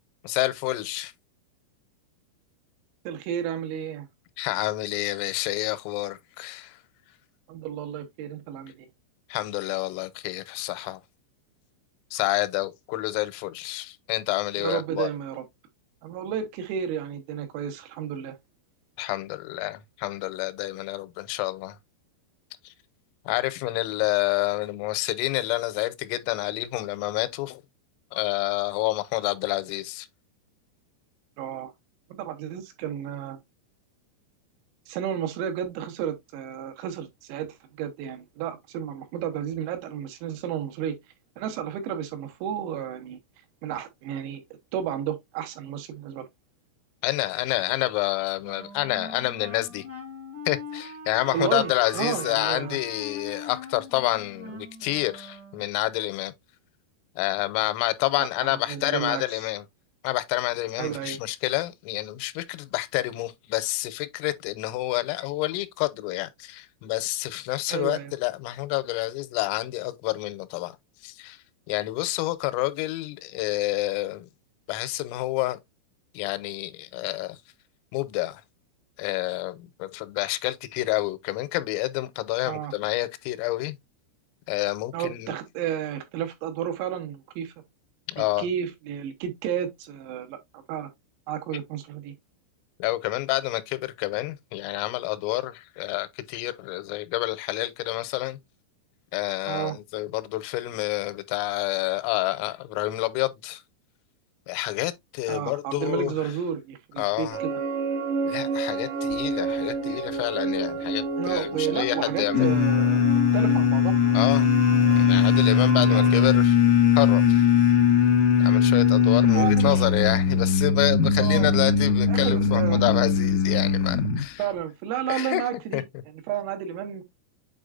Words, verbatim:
مساء الفل. مساء الخير، عامل ايه؟ عامل ايه يا باشا؟ ايه اخبارك؟ الحمد لله، والله بخير. انت اللي عامل ايه؟ الحمد لله والله بخير، صحة سعادة وكله زي الفل. انت عامل ايه يا وايه رب اخبارك؟ دايما يا رب. انا والله بخير، يعني الدنيا كويسه الحمد لله. الحمد لله الحمد لله دايما يا رب ان شاء الله. عارف من ال- من الممثلين اللي انا زعلت جدا عليهم لما ماتوا. آه هو محمود عبد العزيز. اه، محمد عبد العزيز كان آه، السينما المصريه بجد خسرت آه، خسرت ساعتها بجد. يعني لا، سينما محمود عبد العزيز من اتقل ممثلين السينما المصريه. الناس على فكره بيصنفوه آه، يعني من أح يعني التوب عندهم احسن ممثل بالنسبه لهم. انا انا انا ب... انا انا من الناس دي. يعني محمود عبد والله اه العزيز عندي يعني اكتر طبعا بكتير من عادل امام. آه ما ما طبعا لا، انا بالنسبه بحترم لي عادل العكس. امام. ما بحترم عادل امام، ايوه مفيش ايوه. مشكله، يعني مش فكره بحترمه، بس فكره ان هو لا هو ليه قدره يعني. بس في نفس ايوه الوقت ايوه. لا، محمود عبد العزيز لا، عندي اكبر منه طبعا. يعني بص، هو كان راجل آه بحس ان هو يعني آه مبدع آه باشكال كتير قوي، وكمان كان بيقدم قضايا اه مجتمعيه كتير قوي. آه أو ممكن. تخ... آه، اختلاف أدواره فعلا مخيفة. من اه كيف للكيت كات، آه لا فعلا معاك وجهة نظر في دي. لا، وكمان بعد ما كبر كمان يعني عمل أدوار آه، كتير زي جبل الحلال كده مثلا. آه، اه زي برضو الفيلم بتاع آه، آه، إبراهيم الأبيض. حاجات آه، اه عبد الملك برضو. زرزور يخرب بيت آه كده. لا، حاجات تقيلة، حاجات تقيلة فعلا، يعني حاجات اه آه، مش ولا أي حد وحاجات يعملها. آه مختلفة عن بعضها. آه يعني عادل إمام بعد ما كبر قرر عمل شوية أدوار من وجهة نظري يعني، بس ب- بخلينا اه دلوقتي بنتكلم اخر في محمود عبد آه العزيز يعني ما. فعلا لا لا، الله معاك في دي. يعني فعلا عادل امام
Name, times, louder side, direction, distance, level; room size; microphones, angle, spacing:
voice 1, 0.2-1.1 4.4-6.7 9.3-11.0 12.1-15.1 19.0-21.8 23.3-27.6 28.1-30.1 47.0-49.9 50.5-56.3 57.2-59.6 60.0-70.8 71.0-71.4 71.7-74.3 74.7-75.6 76.1-77.4 77.9-78.4 79.0-83.7 84.5-85.3 88.1-88.5 92.8-98.4 99.1-103.6 104.5-106.1 107.0-107.4 108.3-112.5 114.1-114.5 115.0-116.6 117.0-117.4 118.4-124.4 125.1-125.4 125.7-125.8, left 18 dB, 90° left, 3.3 m, -28 dB
voice 2, 3.1-4.1 7.5-8.9 14.6-15.5 16.0-18.4 31.4-31.7 32.1-33.4 34.9-41.0 41.4-43.2 43.6-44.4 44.7-46.3 51.3-52.8 58.2-59.4 60.8-61.2 67.7-68.1 82.4-82.7 84.9-87.5 88.4-90.4 90.7-90.9 91.3-92.2 99.5-99.8 105.3-107.5 111.2-113.0 113.3-114.0 115.9-116.2 119.3-119.8 121.2-122.8 124.4-125.8 126.3-127.0, right 9 dB, 85° right, 4.0 m, -32 dB
Wind instrument woodwind instrument, 48.4-55.7, left 1 dB, 15° right, 1.1 m, -41 dB
sound 1, 107.3-116.2, right 3 dB, 65° right, 2.5 m, -30 dB
sound 2, 112.3-124.2, left 6 dB, 70° left, 1.7 m, -20 dB
8.1 x 5.0 x 2.5 m
omnidirectional pair, 6.0 m